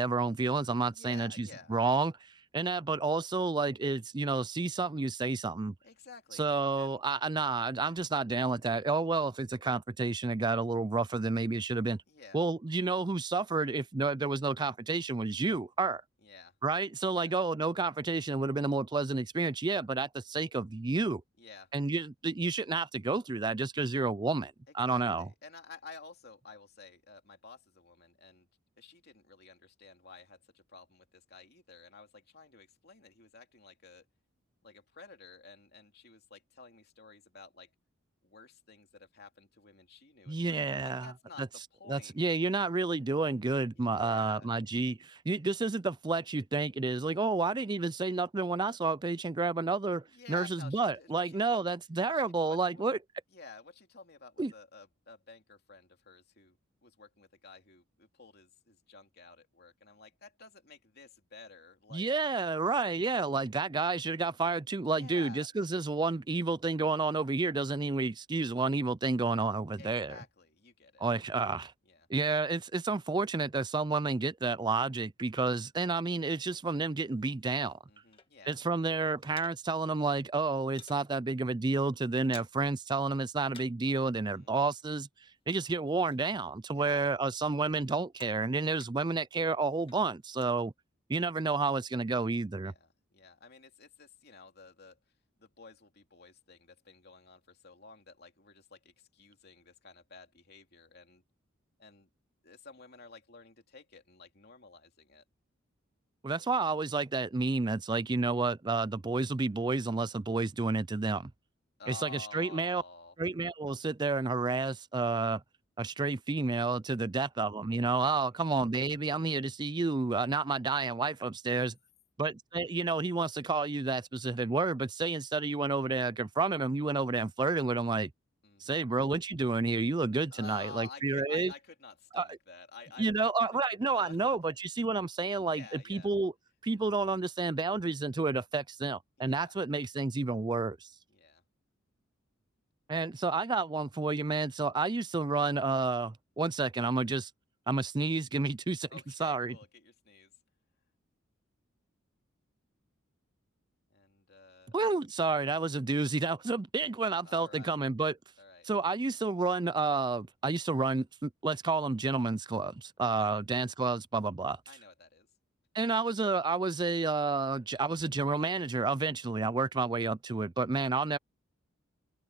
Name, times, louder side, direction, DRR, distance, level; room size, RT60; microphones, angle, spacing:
voice 1, 0.0-5.7 6.4-12.0 12.3-16.0 16.6-21.2 21.7-25.3 40.3-41.1 41.4-41.5 41.9-53.0 54.4-54.5 61.9-70.2 71.0-71.7 72.1-77.8 78.5-85.1 85.5-90.7 91.1-92.7 106.2-111.3 111.9-112.8 113.2-115.4 115.8-121.7 122.2-128.1 128.6-131.5 132.1-132.4 133.0-136.3 136.6-140.9 142.9-147.3 147.7-148.9 149.2-149.6 154.7-158.1 158.6-164.6 165.7-171.2, right 3 dB, 20° right, 0.4 m, -30 dB
voice 2, 0.9-1.8 5.8-6.5 6.7-7.0 12.1-12.4 16.2-16.5 17.1-17.3 21.4-21.7 24.9-28.5 28.8-34.1 34.6-37.7 38.2-41.4 41.8-42.1 43.8-44.5 50.1-51.6 52.1-52.8 53.3-56.6 56.8-62.1 64.9-65.5 69.8-71.1 71.9-72.1 77.9-78.6 84.1-84.5 86.7-87.1 92.6-95.0 95.4-101.2 101.8-102.1 102.4-105.2 111.8-113.1 128.4-128.9 130.3-133.6 133.9-134.2 135.5-136.1 139.2-139.6 141.1-141.4 148.9-150.3 153.9-154.8 157.2-157.8 158.4-158.7 163.0-163.4 164.7-165.3, left 4 dB, 50° left, 3.0 m, -51 dB
sound 1, 77.1-78.6 78.9-80.0 80.3-81.0 81.5-81.6 81.9-82.8 83.1-83.9 84.2-86.5 86.8-89.2 89.6-90.6, left 5 dB, 25° left, 1.8 m, -56 dB
open air
head